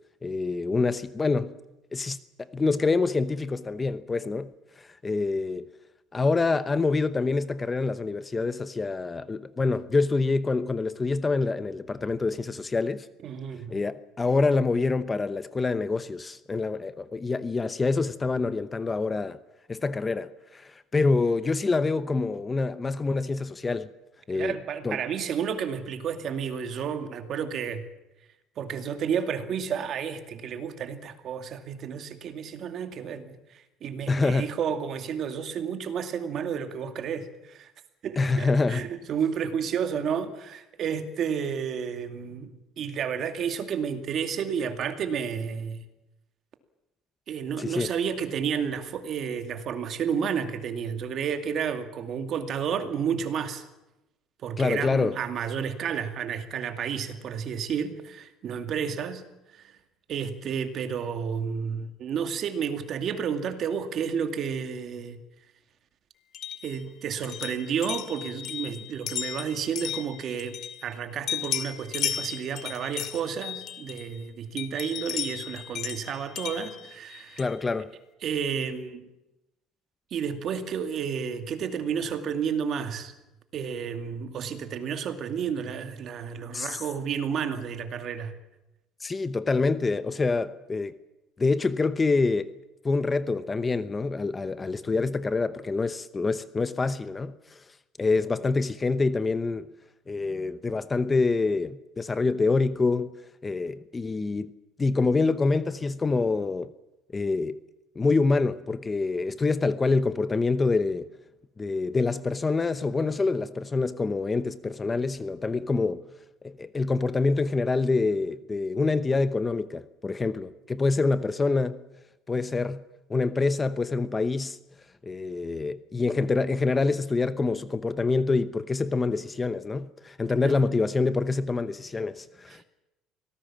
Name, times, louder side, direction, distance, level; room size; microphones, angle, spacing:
voice 1, 0.2-1.5 1.9-2.2 2.5-4.5 4.8-5.7 6.1-13.1 13.7-19.4 19.7-23.9 24.3-24.6 24.8-25.0 34.1-34.5 38.2-38.9 47.6-47.9 54.6-55.1 77.4-77.9 86.5-86.8 89.0-90.9 91.4-92.5 92.8-97.6 98.0-99.7 100.1-103.1 103.4-104.5 104.8-106.7 107.1-107.5 108.0-111.1 111.6-116.0 116.4-121.8 122.3-122.8 123.1-124.6 125.0-132.6, left 3 dB, 15° left, 0.8 m, -26 dB
voice 2, 13.2-13.8 24.3-27.8 28.6-37.7 38.0-45.8 47.3-53.7 54.4-59.2 59.5-59.8 60.1-65.2 66.6-77.5 78.2-79.1 80.1-83.1 83.5-88.4 130.4-130.6 132.5-132.6, right 7 dB, 45° right, 2.4 m, -31 dB
sound 1, 66.3-71.0 71.3-74.2 74.6-77.6, left 10 dB, 45° left, 2.3 m, -35 dB
24.5 x 18.5 x 7.5 m
cardioid pair, 145°, 0 cm